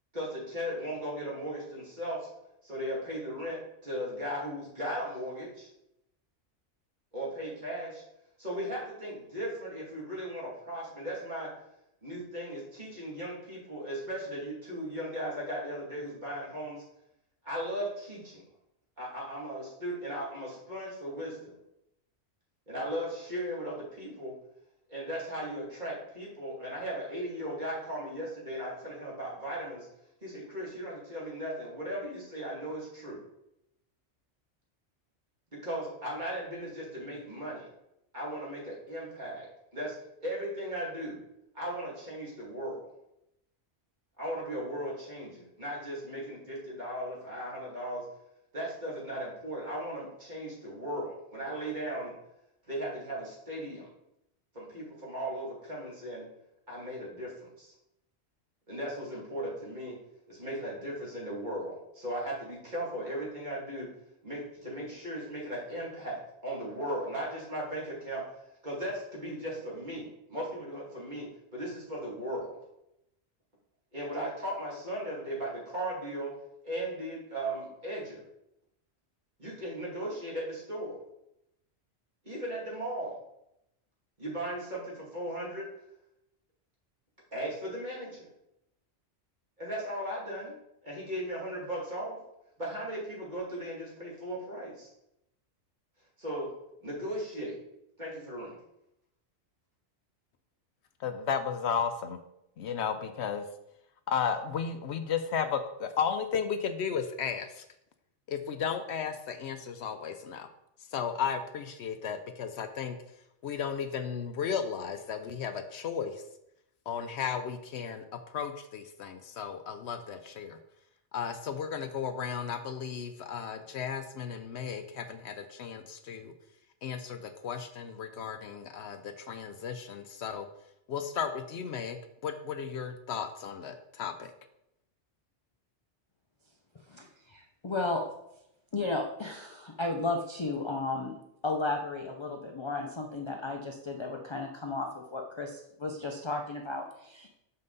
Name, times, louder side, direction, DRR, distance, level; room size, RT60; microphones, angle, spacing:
voice 1, 0.1-2.3 2.6-5.7 7.1-8.0 8.4-11.5 12.0-16.8 17.4-18.4 19.0-21.5 22.7-24.3 24.9-29.9 30.2-33.2 35.5-37.7 38.1-39.5 39.7-40.0 40.2-41.2 41.5-42.9 44.2-48.1 48.5-52.1 52.7-53.9 54.5-56.3 56.7-57.7 58.7-60.0 60.3-63.9 64.2-68.3 68.6-72.6 73.9-76.3 76.6-78.2 79.4-81.0 82.2-83.2 84.2-85.7 87.3-88.3 89.6-90.6 90.8-92.2 92.6-94.9 96.2-96.5 96.8-97.6 98.0-98.5, equal, 40° right, -5 dB, 2.5 m, -37 dB
voice 2, 101.0-102.2 102.6-103.4 104.1-107.6 108.3-110.5 110.9-113.0 113.4-116.2 116.9-120.6 121.1-126.3 126.8-130.5 130.9-134.3, left 7 dB, 70° left, 8 dB, 0.8 m, -34 dB
voice 3, 136.9-138.0 138.7-141.2 141.4-147.3, left 3 dB, 35° left, 2 dB, 0.5 m, -34 dB
6.6 x 5.5 x 3.9 m, 0.82 s
omnidirectional pair, 1.2 m